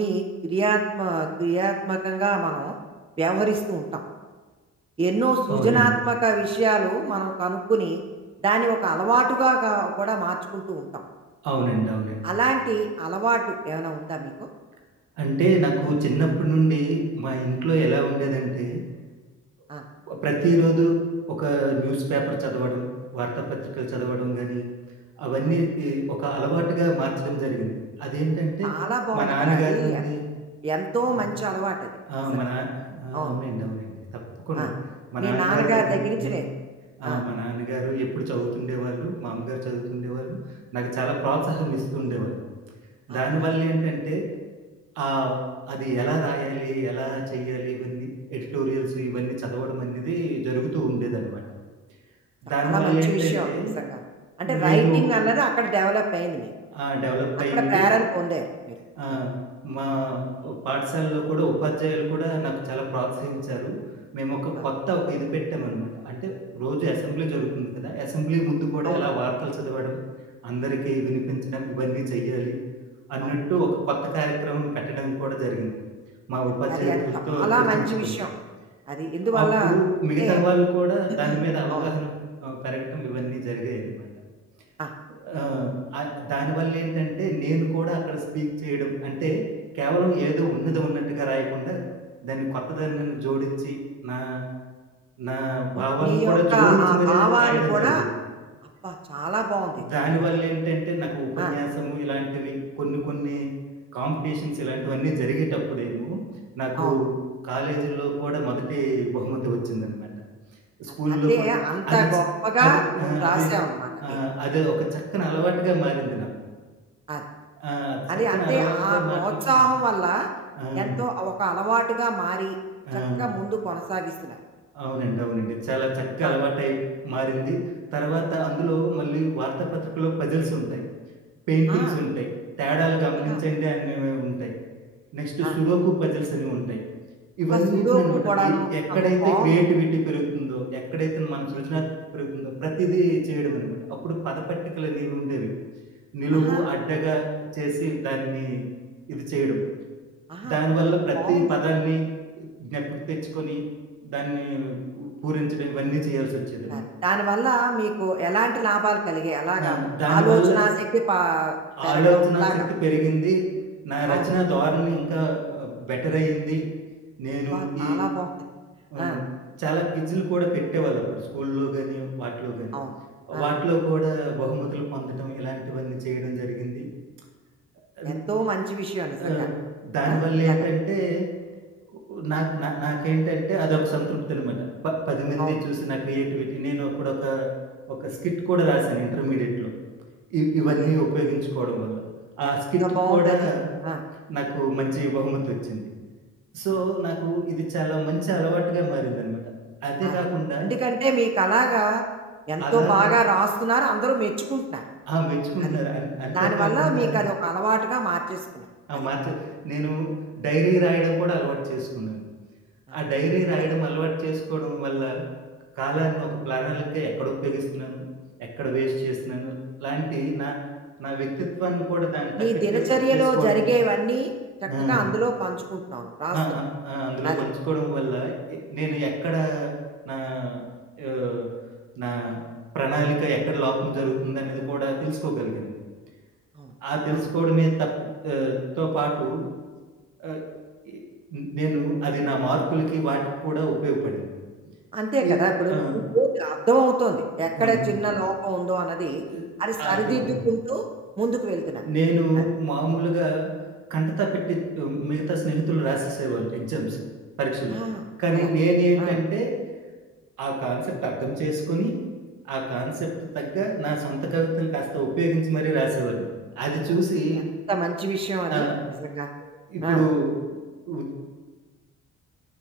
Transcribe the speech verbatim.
ఈ క్రియాత్మ క్రియాత్మకంగా మనం వ్యవహరిస్తూ ఉంటాం. ఎన్నో అవునండి. సృజనాత్మక విషయాలు మనం కనుక్కొని, దాన్ని ఒక అలవాటుగా గా కూడా మార్చుకుంటూ ఉంటాం. అవునండి. అవునండి. అలాంటి అలవాటు ఏమైనా ఉందా మీకు? అంటే నాకు చిన్నప్పటి నుండి మా ఇంట్లో ఎలా ఉండేదంటే, ఆ! ప్రతిరోజు ఒక న్యూస్ పేపర్ చదవడం, వార్తాపత్రికలు చదవడం గాని, అవన్నీ అది. ఈ ఒక అలవాటుగా మార్చడం జరిగింది. అదేంటంటే చాలా మా బావుందసల అది. నాన్నగారి ఎ నుండి ఎంతో ఆ! మంచి అలవాటది ఆ! మా నిజంగా. నా ఆ! అవును. అవునండి. అవునండి. ఆ! తప్పకుండా. మా మీ నాన్నగారి నాన్నగారి దగ్గర దగ్గర నుంచి నుండి నేర్చుకున్నా. ఆ! ఆ! మా నాన్నగారు ఎప్పుడు చదువుతుండేవాళ్ళు. మా అమ్మగారు చదువుతుండేవాళ్ళు. నాకు చాలా ప్రోత్సాహం ఇస్తూ ఉండేవాళ్ళు. ఆ! దానివల్ల ఏంటంటే ఆహ్, అది ఎలా రాయాలి? ఎలా చెయ్యాలి? ఇవన్నీ ఎడిటోరియల్స్ ఇవన్నీ చదవడం అనేది జరుగుతూ ఉండేదనమాట. చాలా దానివల్ల మంచి విషయం ఏంటంటే అది నిజంగాను. అంటే నేను రైటింగ్ అన్నది అక్కడ డెవలప్ అయింది మీకు. ఆ! డెవలప్ అక్కడ అయింది. ప్రేరణ పొందారు మీరు. ఆ! అది. మా పాఠశాలలో కూడా ఉపాధ్యాయులు కూడా నాకు చాలా ప్రోత్సహించారు. మేమొక ఆ! కొత్త ఒక ఇది పెట్టామనమాట. అంటే రోజు అసెంబ్లీ జరుగుతుంది కదా! అసెంబ్లీ ముందు కూడా అవును. ఇలా వార్తలు చదవడం, అందరికీ వినిపించడం ఇవన్నీ చెయ్యాలి అవును. అన్నట్టు ఒక కొత్త కార్యక్రమం పెట్టడం కూడా జరిగింది. మా అది ఉపాధ్యాయుల అది దృష్టితో చాలా మంచి దృష్టించుకొని. విషయం. అది ఎందువల్ల అప్పుడు అంటే మిగతా వాళ్ళు కూడా దాని మీద అవును. అవగాహన ఆహ్, పెరగటం ఇవన్నీ జరిగాయన్నమాట. ఆ! ఆ! ఆహ్, దానివల్లేంటంటే నేను కూడా అక్కడ స్పీక్ చేయడం అంటే కేవలం ఏదో ఉన్నది ఉన్నట్టుగా రాయకుండా దాన్ని కొత్తదనాన్ని జోడించి నా నా మీ భావాలను కూడా యొక్క ఆ జోడించి మరి భావాన్ని రాయడం కూడా జరిగింది. అబ్బా! చాలా బావుంది చక్కగాను. దానివల్లేంటంటే నాకు ఆ! ఉపన్యాసము ఇలాంటివి కొన్ని కొన్ని కాంపిటీషన్స్ ఇలాంటివన్నీ జరిగేటప్పుడేమో నాకు అవును. కాలేజీల్లో కూడా మొదటి బహుమతి వచ్చిందనమాట. అది. స్కూలులో అంటే కూడా అంత అది చ్ గొప్పగా అది ఆ! నువ్వు అది రాసావనమాట నీకు. ఆహ్, అది ఒక చక్కని అలవాటుగా మారింది నాకు. అది. ఆ! అది అది చక్కని అంటే ఆ అలవాటుగా మారటం ప్రోత్సాహం వల్ల ఆ! ఎంతో ఒక అలవాటుగా మారి ఆ! చక్కగా ముందు కొనసాగిస్తున్నారు. అవునండి. అవునండి. చాలా చక్కగా ఆ! అలవాటై మారింది. తర్వాత అందులో మళ్ళీ వార్తాపత్రికలో పజిల్స్ ఉంటాయి. ఆ! పెయింటింగ్స్ ఉంటాయి. తేడాలు ఆహా! గమనించండి అనేవి ఉంటాయి. నెక్స్ట్ ఆ! సుడోకు పజిల్స్ అని ఉంటాయి. అబ్బా! సుడోకు ఇవన్నిటిననమాట ఎ కూడాను. అబ్బా! ఎక్కడైతే బావుంది. క్రియేటివిటీ పెరుగుతుందో, ఎక్కడైతే మన సృజనాత్మకత పెరుగుతుందో ప్రతిదీ చేయడం అనమాట. అప్పుడు పదపట్టికలనేవి ఉండేవి. నిలువు, ఆహా! అడ్డగా చేసి దాన్ని ఇది చేయడం. ఆహా! దానివల్ల ప్రతి బావుంది. పదాన్ని జ్ఞప్తికి తెచ్చుకొని, దాన్ని పూరించడం ఇవన్నీ అది. చేయాల్సొచ్చేదనమాట. దానివల్ల మీకు ఎలాంటి లాభాలు కలిగాయి? ఆ! ఎలాగా దానివల్ల ఆలోచనా శక్తి పా పెరగడం ఆలోచనా అలాగా? శక్తి పెరిగింది. నా అవును. రచనా ధోరణి ఇంకా ఆహ్, బెటర్ అయింది. నేను అబ్బా! ఈ చాలా బావుంది. ఆ! హ్మ్. చాలా క్విజ్‌లు కూడా పెట్టేవాళ్ళప్పుడు స్కూల్లో గాని, వాటిలో గాని. అవును. ఆ! వాటిలో కూడా బహుమతులు పొందటం ఇలాంటివన్నీ చేయడం జరిగింది. అన్ ఎంతో మంచి విషయం ఆహ్, నిజంగాను. ఆ! అలాగా. దానివల్లేంటంటే నాకు నా నాకేంటంటే అదొక సంతృప్తనమాట. ప పది మంది అవును. చూసి నా క్రియేటివిటీ నేను అప్పుడొక ఒక ఒక స్కిట్ కూడా రాసాను ఇంటర్మీడియేట్‌లో. ఇ అదే. ఇవన్నీ ఉపయోగించుకోవడం వల్ల. ఆ ఎంత స్కిట్ కూడా బావుందది. ఆ! నాకు మంచి బహుమతొచ్చింది. సో, ఆ! నాకు ఇది చాలా మంచి అలవాటుగా మారిందనమాట. అదే అది. కాకుండా ఎందుకంటే మీకలాగా ఎంతో అలాగా బాగా రాస్తున్నారు. అందరూ మెచ్చుకుంటున్నారు. ఆ! అది. మెచ్చుకుంటున్నారు. అన్ అంతే దానివల్ల కాకుండా మీకదొక అలవాటుగా మార్చేసుకున్నారు. ఆ! అది. మార్చే నేను డైరీ రాయడం కూడా అలవాటు చేసుకున్నాను. ఆ! ఆ డైరీ అది. రాయడం అలవాటు చేసుకోవడం వల్ల కాలాన్ని ఒక ప్రణాళికగా ఎక్కడ ఉపయోగిస్తున్నాను, ఎక్కడ వేస్ట్ చేస్తున్నాను, లాంటి నా నా వ్యక్తిత్వాన్ని కూడా దానికి నీ తగ్గట్టుగా సెట్ దినచర్యలో చేసుకోవడం జరిగేవన్నీ ఆ! చక్కగా అందులో పంచుకుంటున్నావు. ఆ! ఆ! రాస్తున్నావు. ఆ! అందులో అది. పంచుకోవడం వల్ల ఎ నేను ఎక్కడ నా ఆహ్, నా ప్రణాళిక ఎక్కడ లోపం జరుగుతుందనేది కూడా తెలుసుకోగలిగాను. అవును. ఆ ఆ! తెలుసుకోవడమే తప్ ఆహ్, తో పాటు ఆహ్, ఇ నేను అది నా మార్కులకి వాటికి కూడా ఉపయోగపడింది. అంతే ఇ కదా! ఇప్పుడు ఆ! నీకు అర్థమవుతోంది. ఎక్కడ ఆ! చిన్న లోపం ఉందో అన్నది, అది అర్థమైంది. సరిదిద్దుకుంటూ ముందుకు వెళ్తున్నారు. నేను అది. మామూలుగా కంటత పెట్టి ఆహ్, మిగతా స్నేహితులు రాసేసేవాళ్ళు ఎగ్జామ్స్, పరీక్షలు. ఆ! కానీ అలా. ఆ! నేనేంటంటే ఆ కాన్సెప్ట్ అర్థం చేసుకొని, ఆ కాన్సెప్ట్ తగ్గ నా సొంత కవితను కాస్త ఉపయోగించి మరీ రాసేవాడిని. అది చూసి ఎంత మంచి విషయం అది ఆహ్, నిజంగా. ఆ! ఇప్పుడు ఉ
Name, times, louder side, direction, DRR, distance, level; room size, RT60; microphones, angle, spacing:
voice 1, 0.0-2.7 3.2-4.0 5.0-8.0 8.4-10.9 12.2-14.3 19.7-19.8 25.4-25.5 28.6-30.0 30.6-31.9 32.3-32.5 33.1-33.4 34.5-34.7 35.2-36.4 37.0-37.2 43.1-43.2 52.6-53.5 53.8-54.0 54.4-56.5 57.5-58.7 64.6-64.7 68.8-69.1 73.2-73.4 76.7-77.0 77.3-78.3 78.9-79.7 80.2-80.4 81.2-81.4 81.7-81.9 84.8-84.9 95.8-98.0 98.8-99.8 101.4-101.5 106.8-107.0 110.9-114.2 117.1-117.3 118.1-120.3 120.7-122.6 123.1-124.4 126.2-126.3 131.7-132.0 133.3-133.4 135.4-135.6 137.5-139.5 146.3-146.7 150.3-150.6 151.1-151.5 156.7-159.8 160.1-161.6 161.8-162.5 164.1-164.3 167.5-168.3 169.0-169.2 172.7-172.9 173.3-173.5 178.0-179.5 180.0-180.6 185.4-185.6 190.7-190.9 192.4-193.5 193.8-194.0 200.0-200.2 200.6-202.0 202.5-204.8 205.6-205.8 206.3-208.6 208.9-209.1 212.9-213.0 222.4-224.3 224.6-226.6 227.2-227.4 236.6-236.7 237.1-237.2 244.9-249.2 249.6-250.8 251.2-251.8 252.3-252.5 257.7-258.0 258.3-258.5 259.0-259.2 267.7-268.7 269.0-269.3 269.8-270.0, right 3 dB, 20° right, 4 dB, 0.6 m, -24 dB
voice 2, 5.5-5.9 11.4-12.3 15.2-18.8 20.1-21.0 21.3-22.8 23.1-24.7 25.2-28.7 29.1-30.2 31.1-31.3 32.1-34.2 34.5-34.7 35.1-36.4 37.0-40.4 40.7-42.4 43.1-44.2 45.0-45.4 45.7-51.4 52.4-53.7 54.4-55.1 56.7-57.9 59.0-59.3 59.6-63.8 64.1-70.0 70.4-72.6 73.1-75.7 76.3-78.2 79.3-82.1 82.4-84.1 85.1-89.4 89.7-91.8 92.2-94.4 95.2-98.1 99.8-103.5 103.9-106.2 106.6-107.1 107.4-110.1 110.8-111.5 111.8-112.1 112.6-113.5 114.0-116.3 117.6-118.0 118.3-119.2 119.5-119.6 120.6-121.0 122.8-123.3 124.7-126.8 127.0-127.6 127.9-130.8 131.5-132.3 132.6-134.5 135.1-136.8 137.4-141.9 142.1-145.5 146.1-148.7 149.1-149.6 150.4-152.0 152.4-153.6 154.0-156.8 159.6-160.6 161.8-162.5 162.8-163.5 163.8-166.7 167.2-168.0 168.9-169.2 169.6-172.8 173.3-176.9 178.0-178.2 179.2-179.5 179.8-181.3 181.9-187.5 187.9-189.7 190.3-192.0 192.4-192.8 193.1-193.7 194.3-195.8 196.5-199.4 199.8-200.7 202.6-203.1 205.1-207.2 208.9-212.2 212.9-215.2 215.8-218.1 218.4-219.5 219.8-220.6 221.0-223.7 224.7-225.0 226.3-229.7 230.0-230.7 231.0-231.5 232.0-232.4 232.7-235.7 236.8-237.9 238.2-239.5 240.2-240.4 240.9-241.0 241.3-244.3 245.2-245.4 245.7-246.0 247.6-247.9 249.3-249.5 249.8-250.5 251.8-253.5 253.9-257.0 257.4-257.8 258.2-259.5 260.4-262.0 262.5-263.1 263.3-266.3 266.6-267.5 268.5-268.8 269.7-270.3 270.9-271.2, right 2 dB, 85° right, 1 dB, 1.2 m, -25 dB
7.0 x 5.4 x 3.6 m, 1.3 s
cardioid pair, 90°, 30 cm